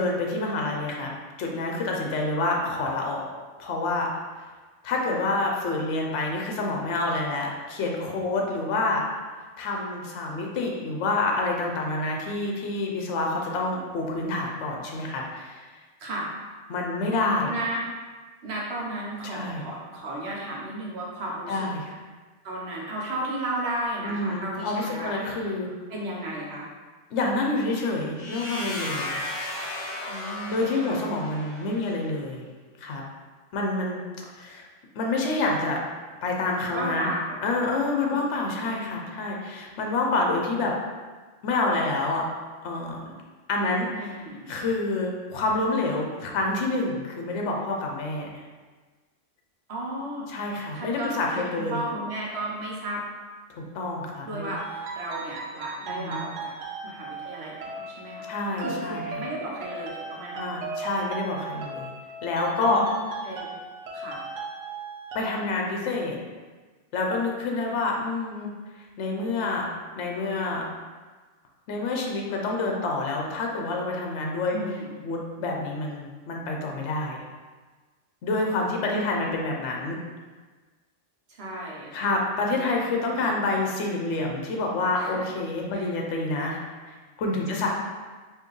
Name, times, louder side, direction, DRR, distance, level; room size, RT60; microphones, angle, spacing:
voice 1, 0.0-3.3 3.6-4.1 4.8-9.0 9.6-15.7 16.7-17.5 19.2-19.6 21.5-21.9 24.0-25.7 27.1-29.2 30.5-32.5 32.8-33.0 33.5-34.0 34.3-34.7 35.0-35.8 36.2-37.1 37.4-40.7 41.4-42.2 42.6-43.1 43.5-44.2 44.5-48.3 50.3-51.8 53.5-54.5 55.9-56.3 58.3-59.0 60.4-61.9 62.2-62.8 65.1-66.2 66.9-68.5 68.8-69.7 70.0-70.6 71.7-74.6 75.0-77.2 78.2-80.0 81.9-87.7, left 2 dB, 70° left, 0 dB, 1.0 m, -28 dB
voice 2, 17.5-17.8 18.4-21.7 22.4-25.5 25.9-26.7 30.1-31.1 36.7-37.4 38.1-38.9 43.9-44.5 49.7-50.3 50.7-53.0 54.2-56.5 56.8-58.3 58.6-60.5 62.6-63.6 63.9-64.2 74.5-75.0 78.9-79.3 81.4-82.1 82.5-83.3 85.0-85.3 85.7-85.9 87.4-87.7, right 1 dB, 60° right, -4 dB, 1.1 m, -34 dB
sound 1, 28.2-32.0, left 1 dB, 55° left, 1.3 m, -34 dB
sound 2, 54.6-65.5, right 3 dB, 90° right, 1.0 m, -37 dB
4.5 x 2.8 x 3.1 m, 1.4 s
omnidirectional pair, 1.3 m